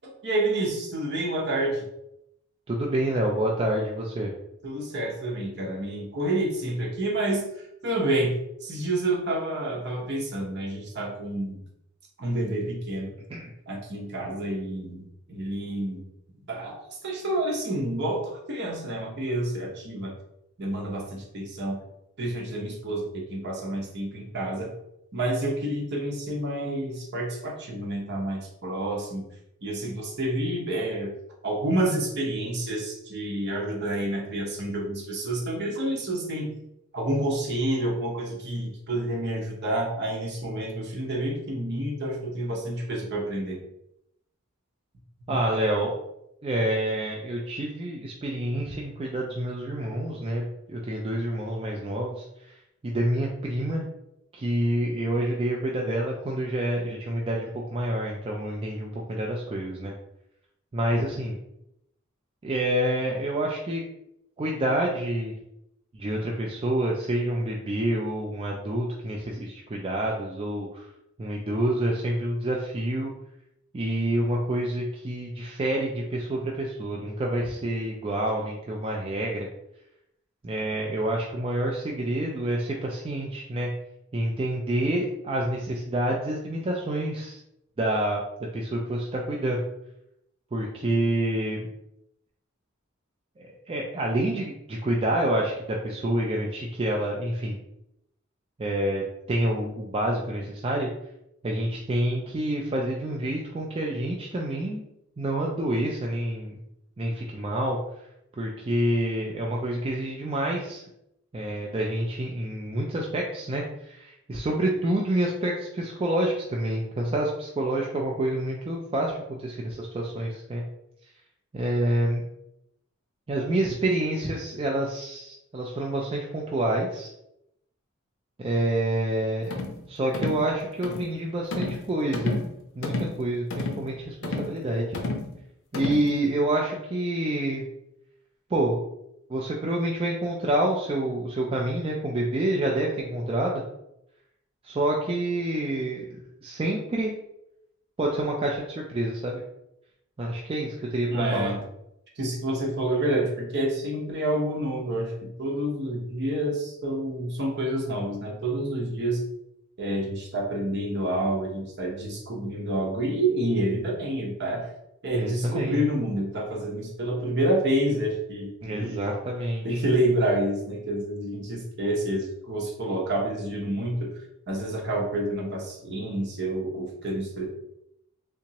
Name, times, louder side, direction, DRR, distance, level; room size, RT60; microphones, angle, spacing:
voice 1, 0.2-1.8 4.6-8.3 8.6-11.6 12.2-13.1 13.7-16.0 16.4-20.1 20.6-21.8 22.2-24.7 25.1-29.2 29.6-31.1 31.4-36.5 36.9-43.6 151.1-151.6 152.2-159.2 159.8-164.7 165.0-169.0 169.6-174.1 174.5-177.5, right 1 dB, 55° right, -1 dB, 0.9 m, -28 dB
voice 2, 2.7-4.3 13.3-13.5 45.3-45.9 46.4-52.5 52.8-53.8 54.3-59.9 60.7-61.4 62.4-63.8 64.4-65.3 65.9-70.9 71.2-73.1 73.7-79.5 80.4-83.7 84.1-87.4 87.8-88.2 88.5-89.6 90.5-91.6 93.4-97.6 98.6-100.9 101.4-104.8 105.2-106.6 107.0-107.8 108.4-110.8 111.3-120.6 121.5-122.2 123.3-127.1 128.4-129.5 129.9-132.4 132.8-135.0 135.7-137.6 138.5-138.8 139.3-143.6 144.6-146.1 146.4-147.1 148.0-149.4 150.2-151.5 165.1-165.7 168.6-169.8, right 1 dB, 25° right, -2 dB, 0.4 m, -28 dB
sound 1, 129.5-129.8 130.1-130.4 130.8-131.1 131.5-131.8 132.1-132.5 132.8-133.1 133.5-133.8 134.2-134.6 134.9-135.3 135.7-136.1, left 2 dB, 75° left, 0.6 m, -30 dB
3.4 x 2.9 x 2.8 m, 0.81 s
head